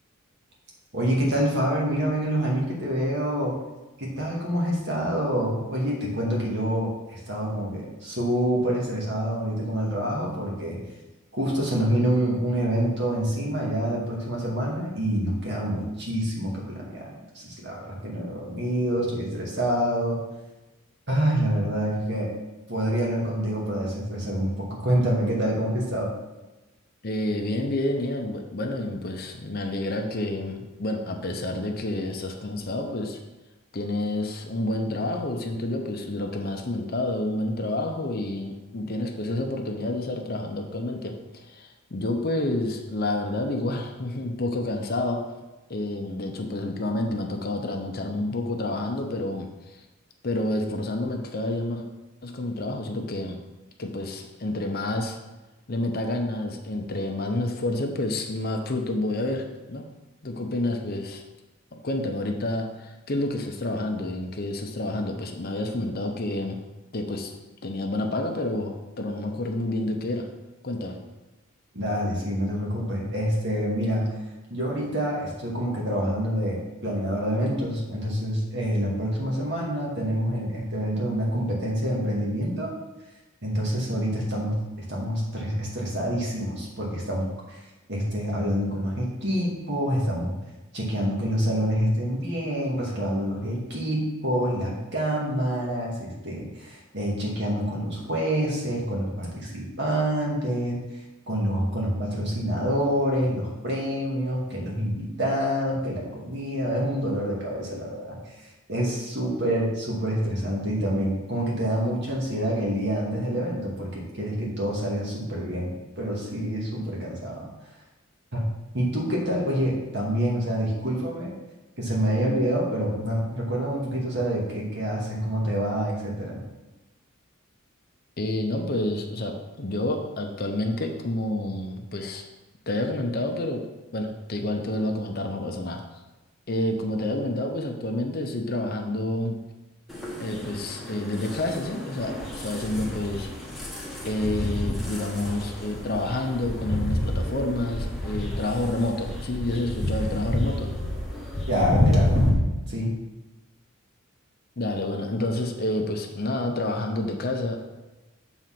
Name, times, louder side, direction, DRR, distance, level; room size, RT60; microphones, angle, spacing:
voice 1, 0.9-3.6 4.0-10.8 11.3-20.2 21.1-22.3 22.7-26.1 71.7-74.1 74.5-82.7 83.4-84.6 84.9-87.6 87.9-90.3 90.7-100.8 101.3-108.3 108.7-117.5 118.3-118.5 118.7-121.3 121.8-126.4 151.5-152.3 152.7-152.9, equal, 55° right, -3 dB, 2.1 m, -27 dB
voice 2, 27.0-33.2 33.7-45.3 45.7-49.8 50.2-51.9 52.2-53.4 53.8-55.2 55.7-59.9 60.2-61.2 61.7-66.6 66.9-67.3 67.6-70.3 70.6-71.0 128.2-132.3 132.7-133.7 133.9-135.9 136.5-139.4 140.2-143.3 144.0-150.7 154.6-157.6, left 1 dB, 45° left, 4 dB, 0.8 m, -29 dB
sound 1, 139.9-152.3, left 1 dB, ahead, 1.3 m, -29 dB
7.7 x 4.0 x 5.8 m, 1.1 s
head